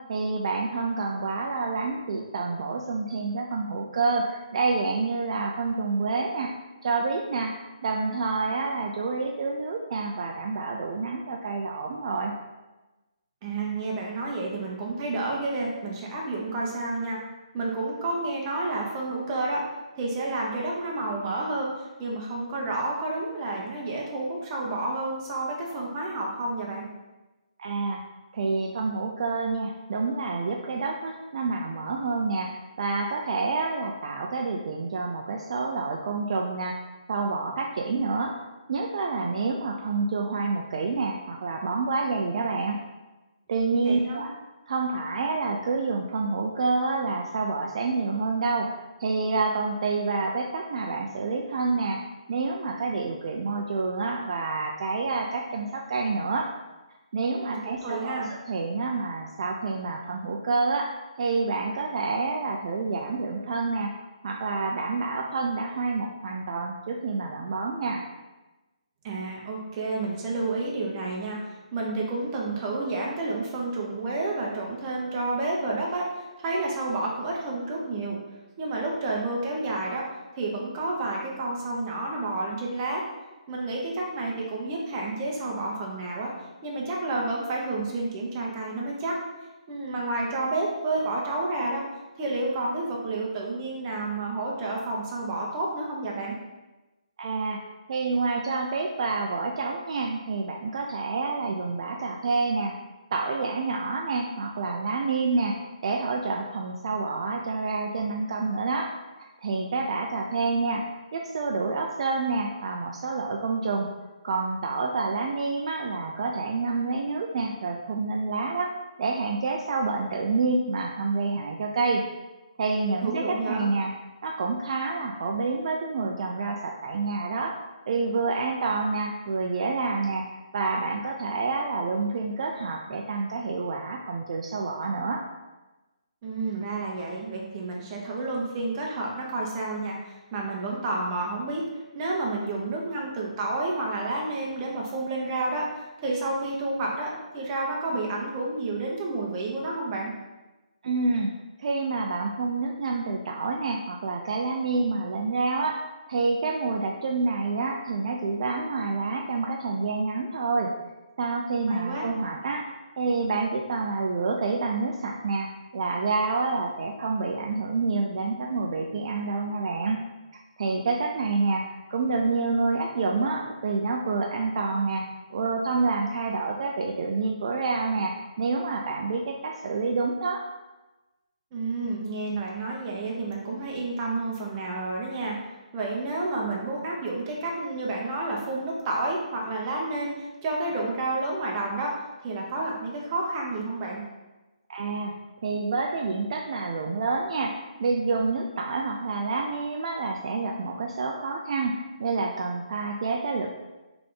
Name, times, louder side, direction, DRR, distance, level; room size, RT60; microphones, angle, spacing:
voice 1, 0.1-6.5 6.8-12.4 27.6-28.0 28.3-38.4 38.7-42.8 43.5-44.3 44.7-56.5 57.1-60.9 61.2-63.9 64.2-68.0 97.2-97.6 97.9-102.8 103.1-108.9 109.2-113.9 114.2-118.7 119.0-122.0 122.6-123.9 124.2-127.6 127.9-130.2 130.5-135.2 150.8-151.3 151.6-155.8 156.1-160.7 161.2-162.7 163.0-170.0 170.6-180.4 194.7-195.1 195.4-203.5, right 3 dB, 55° right, 1 dB, 0.4 m, -28 dB
voice 2, 13.4-17.2 17.5-19.6 20.0-21.7 22.0-26.9 43.8-44.2 57.3-58.3 69.0-76.1 76.4-78.2 78.6-80.0 80.4-83.0 83.5-86.3 86.6-89.2 89.7-91.8 92.2-96.4 123.0-123.7 136.2-140.0 140.3-141.7 141.9-150.1 161.6-162.1 181.5-185.4 185.7-191.9 192.2-194.0, right 2 dB, 30° right, -2 dB, 0.9 m, -30 dB
3.5 x 3.4 x 3.9 m, 1.1 s
hypercardioid pair, 155°, 4 cm